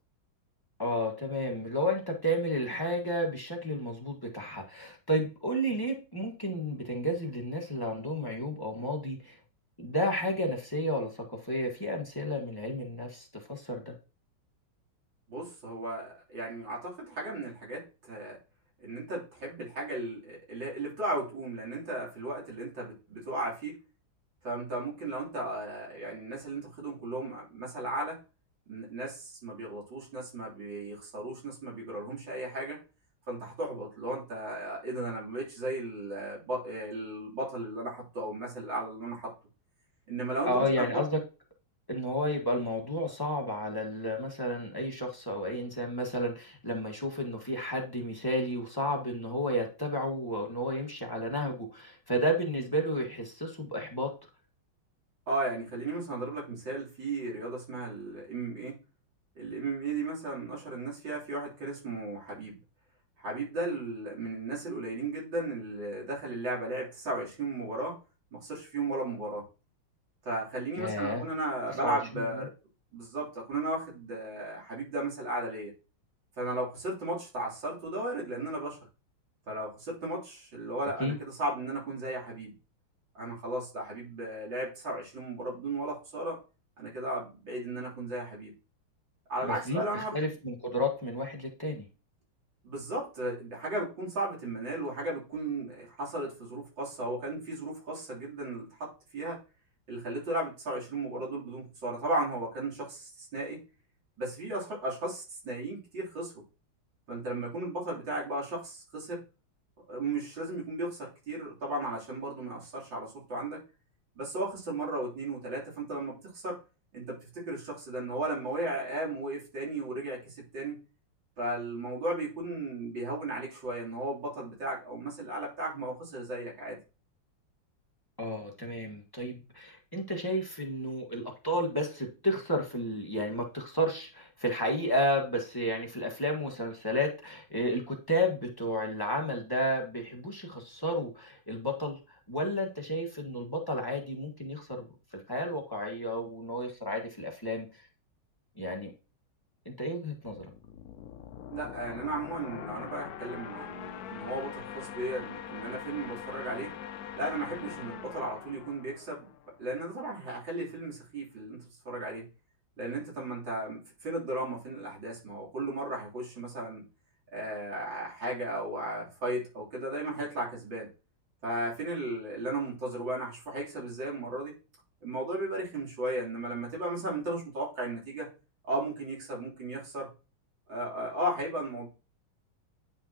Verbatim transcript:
آه تمام، اللي هو أنت بتعمل الحاجة بالشكل المضبوط بتاعها. طيب قُل لي ليه ممكن بتنجذب للناس اللي عندهم عيوب أو ماضي، ده حاجة نفسية والّا ثقافية؟ في أمثلة من علم النفس تفسّر ده؟ بُص، هو يعني أعتقد حاجة من الحاجات آه، إن أنت بتحب الحاجة ال اللي اللي بتقع وتقوم، لإن أنت في الوقت اللي أنت بت بتُقع فيه، فأنت ممكن لو أنت آآ يعني الناس اللي أنت واخدهم كلّهم مثل أعلى، ن ناس ما بيغلطوش، ناس ما بيخسروش، ناس ما بيجرالهمش أي حاجة، فأنت هتُحبط، اللي هو أنت إيه ده أنا ما بقيتش زي الب البطل اللي أنا حاطّه أو المثل الأعلى اللي أنا حاطّه، إنّما لو أنت آه، يعني مثلًا قصدك إن هو يبقى الموضوع صعب على ال مثلًا أي شخص أو أي إنسان مثلًا لمّا يشوف إنه في حد مثالي وصعب إن هو يتّبعه وإن هو يمشي على نهجه، فده بالنسبة له يحسّسه بإحباط؟ آه، يعني خلّيني مثلًا أضرب لك مثال في رياضة اسمها الMMA الMMA دي مثلًا من أشهر الناس فيها في واحد كان اسمه حبيب، حبيب ده ال من الناس القليلين جدًا اللي دخل اللعبة لعب تسعة وعشرين مباراة ما خسرش فيهم ولا مباراة، فخلّيني مثلًا أكون ياه! أنا بالعب تسعة وعشرين مرة! بالضبط، أكون أنا واخد حبيب ده مثل أعلى ليّا، فأنا لو خسرت ماتش اتعثرت وده وارد لإن أنا بشر، فلو خسرت ماتش اللي هو لأ، أنا أكيد. كده صعب إن أنا أكون زي حبيب. أنا خلاص ده حبيب لعب تسعة وعشرين مباراة بدون ولا خسارة، أنا كده بعيد إن أنا أكون زي حبيب. على بس العكس دي بقى لو أنا هاخ بتختلف من قدرات من واحد للتاني. بالضبط، دي حاجة بتكون صعبة المنال وحاجة بتكون حصلت في ظروف خاصة، هو كان في ظروف خاصة جدًا اتحط فيها اللي خلّته يلعب التسعة وعشرين مباراة دول بدون خسارة. طبعًا هو كان شخص استثنائي، بس في أص أشخاص استثنائيين كتير خسروا، فأنت لمّا يكون البطل بتاعك بقى شخص خسر مش لازم يكون بيخسر كتير طبعًا علشان برضه ما يأثّرش على صورته عندك، بس هو خسر مرّة واتنين وتلاتة فأنت لمّا بتخسر أنت بتفتكر الشخص ده، إن هو لمّا وقع قام ووقف تاني ورجع كسب تاني، فالموضوع بيكون بيهوّن عليك شوية، إن هو البطل بتاعك أو المثل الأعلى بتاعك ما هو خسر زيّك عادي. آه تمام. طيب أنت شايف إنه الأبطال بس بتخسر في ال يعني ما بتخسرش في الحقيقة، بس يعني في الأفلام والمسلسلات آآ الكُتّاب بتوع العمل ده بيحبّوش يخسّروا البطل، والّا أنت شايف إنه البطل عادي ممكن يخسر في الحياة الواقعية وإن هو يخسر عادي في الأفلام؟ يعني أنت إيه وجهة نظرك؟ لأ، يعني أنا عمومًا لو أنا بقى هاتكلم عن إن هو بطل خاص بيّا، إن أنا فيلم باتفرّج عليه، لأ أنا ما احبش إن البطل على طول يكون بيكسب، لإن ده طبعًا هيخلّي الفيلم سخيف اللي أنت بتتفرّج عليه، لإن أنت طَب ما أنت ف فين الدراما، فين الأحداث؟ ما هو كل مرّة هيخش مثلًا آآ حاجة أو fight أو كده دايمًا هيطلع كسبان، ففين ال اللي أنا منتظره بقى، أنا هاشوفه هيكسب إزاي المرّة دي؟ الموضوع بيبقى رخم شوية، إنّما لمّا تبقى مثلًا أنت مش متوقع النتيجة، آه ممكن يكسب، ممكن يخسر، آآ آه هيبقى المو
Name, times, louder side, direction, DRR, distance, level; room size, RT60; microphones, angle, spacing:
voice 1, 0.8-9.4 9.8-13.9 40.5-41.2 41.9-54.1 70.8-71.2 71.8-72.5 81.0-81.2 89.4-91.9 128.2-142.0 142.3-144.9 145.1-147.7 148.6-148.9 149.6-150.4, equal, 10° left, 0 dB, 1.4 m, -32 dB
voice 2, 15.3-18.4 18.8-23.7 24.4-28.2 28.7-32.8 33.3-39.3 40.1-41.0 55.3-58.8 59.4-62.6 63.2-68.0 68.3-69.4 70.3-72.5 72.9-75.7 76.4-78.8 79.5-82.5 83.1-86.4 86.8-88.5 89.3-90.1 92.6-99.4 99.9-103.6 104.2-106.3 107.1-109.2 109.9-113.6 114.2-116.6 116.9-120.8 121.4-126.8 151.5-156.7 157.1-159.3 159.6-162.3 162.8-166.8 167.3-170.9 171.4-174.5 175.0-178.3 178.6-180.1 180.7-181.9, right 2 dB, 60° right, -4 dB, 4.1 m, -35 dB
sound 1, 150.2-159.8, left 10 dB, 75° left, 0.8 m, -43 dB
9.9 x 5.5 x 2.9 m, 0.32 s
omnidirectional pair, 2.3 m